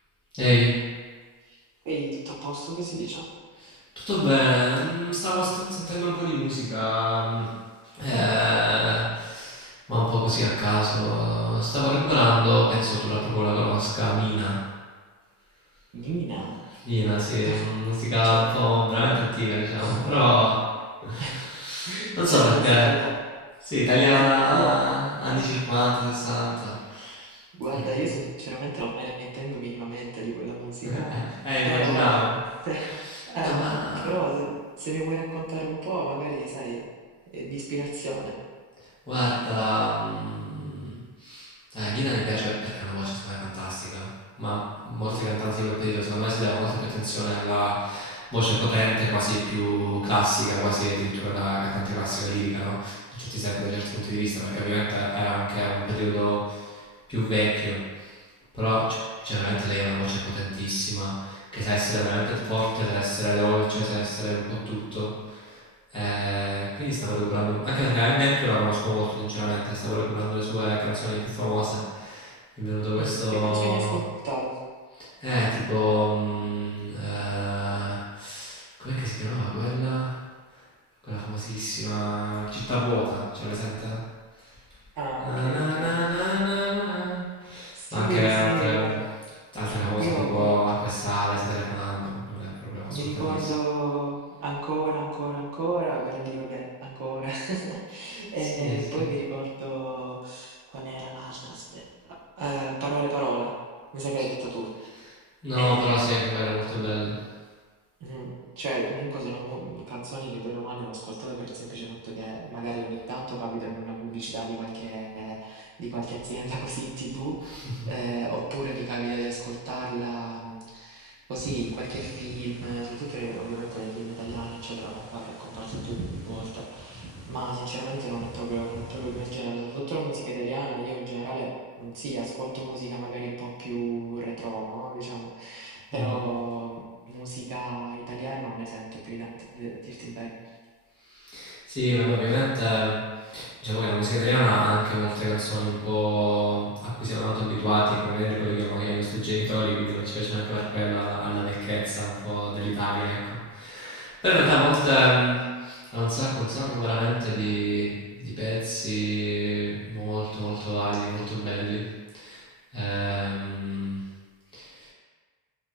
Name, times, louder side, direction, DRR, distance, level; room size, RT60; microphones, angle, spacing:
voice 1, 0.3-0.9 3.6-7.6 7.8-14.6 16.8-20.8 21.0-22.9 23.6-27.4 27.7-27.8 30.8-32.3 33.4-34.1 39.1-44.1 44.4-58.2 58.5-65.6 65.9-74.0 75.0-80.2 81.1-84.0 84.4-84.5 85.2-88.9 89.5-93.5 98.1-98.2 98.6-98.8 105.4-107.2 117.5-117.9 135.9-136.1 141.1-162.4 162.7-164.1 164.5-164.9, equal, 10° left, -11 dB, 0.6 m, -26 dB
voice 2, 1.4-3.3 8.1-8.3 15.9-16.6 17.4-17.7 18.2-18.6 19.7-20.0 21.2-21.5 21.8-23.1 24.0-24.8 25.4-25.6 26.4-26.6 27.5-32.2 32.6-32.9 33.3-33.6 34.0-36.9 37.3-38.3 45.0-45.3 73.0-74.6 85.0-86.3 87.7-88.9 90.0-90.6 92.9-101.8 102.4-103.5 103.9-104.9 105.5-106.3 108.0-131.5 131.8-140.3 156.6-156.9 157.4-157.6, right 3 dB, 45° right, -4 dB, 0.5 m, -32 dB
sound 1, 121.3-129.3, right 1 dB, 10° right, 1.2 m, -42 dB
4.2 x 2.1 x 2.3 m, 1.5 s
cardioid pair, 170°, 47 cm